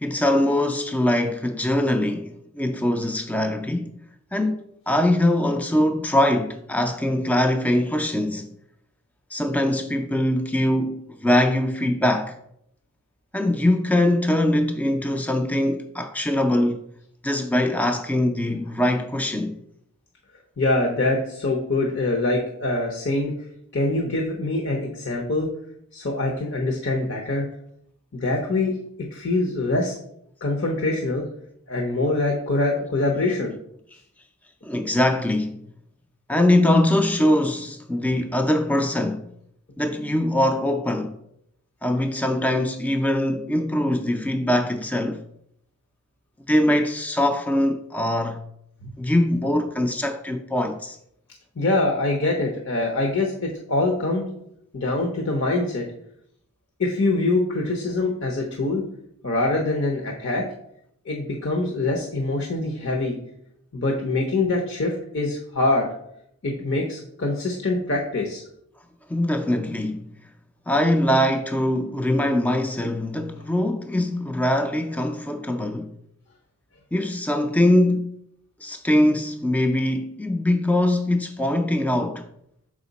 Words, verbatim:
It's almost like journaling, it forces clarity. And I have also tried asking clarifying questions. Sometimes people give vague feedback, and you can turn it into something actionable just by asking the right question. Yeah, that's so good. Uh, like uh, saying, "Can you give me an example so I can understand better?" That way, it feels less confrontational and more like collab- collaboration. Exactly. And it also shows the other person that you are open, uh, which sometimes even improves the feedback itself. They might soften or give more constructive points. Yeah, I get it. Uh, I guess it all comes down to the mindset. If you view criticism as a tool rather than an attack, it becomes less emotionally heavy. But making that shift is hard. It makes consistent practice. Definitely. I like to remind myself that growth is rarely comfortable. If something stings, maybe it because it's pointing out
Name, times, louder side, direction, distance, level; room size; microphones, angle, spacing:
voice 1, 0.0-3.9 4.3-8.5 9.3-12.4 13.3-16.8 17.2-19.6 34.6-35.7 36.3-39.2 39.8-41.2 41.8-45.2 46.5-48.4 49.0-51.0 69.1-70.1 70.7-75.9 76.9-78.2 78.6-82.2, left 1 dB, 5° left, 0.3 m, -22 dB
voice 2, 20.6-23.3 23.7-25.5 25.9-27.5 28.1-28.8 29.1-30.0 30.4-31.2 31.7-33.5 48.8-48.9 51.6-54.3 54.7-55.9 56.8-58.9 59.2-60.5 61.1-63.2 63.7-65.9 66.4-68.4, left 2 dB, 55° left, 0.8 m, -24 dB
6.5 x 5.0 x 4.0 m
head